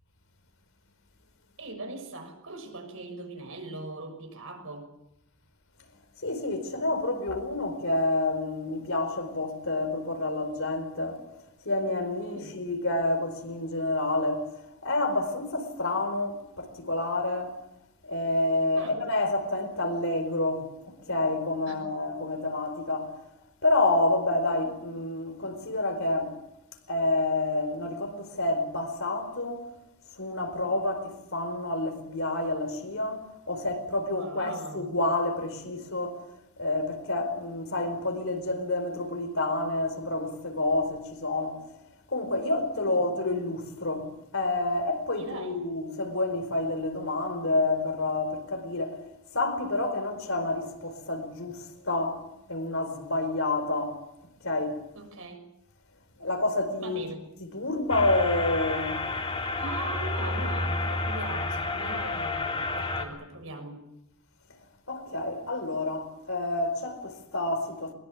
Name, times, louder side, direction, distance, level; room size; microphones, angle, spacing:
voice 1, 1.6-4.9 12.2-12.7 18.8-19.0 21.7-21.9 34.1-34.9 42.7-43.1 45.1-45.6 54.9-55.5 56.8-57.3 59.6-63.8, right 2 dB, 70° right, 6.4 m, -40 dB
voice 2, 6.2-11.2 11.6-14.4 14.8-17.5 18.0-23.1 23.6-26.3 26.9-29.6 30.2-36.2 36.6-41.6 42.1-48.9 49.3-52.2 52.5-54.0 54.4-54.8 56.2-57.0 57.5-59.0 64.9-67.9, left 2 dB, 65° left, 4.6 m, -29 dB
sound 1, 57.9-63.0, left 2 dB, 25° left, 3.3 m, -30 dB
22.5 x 22.0 x 8.5 m
head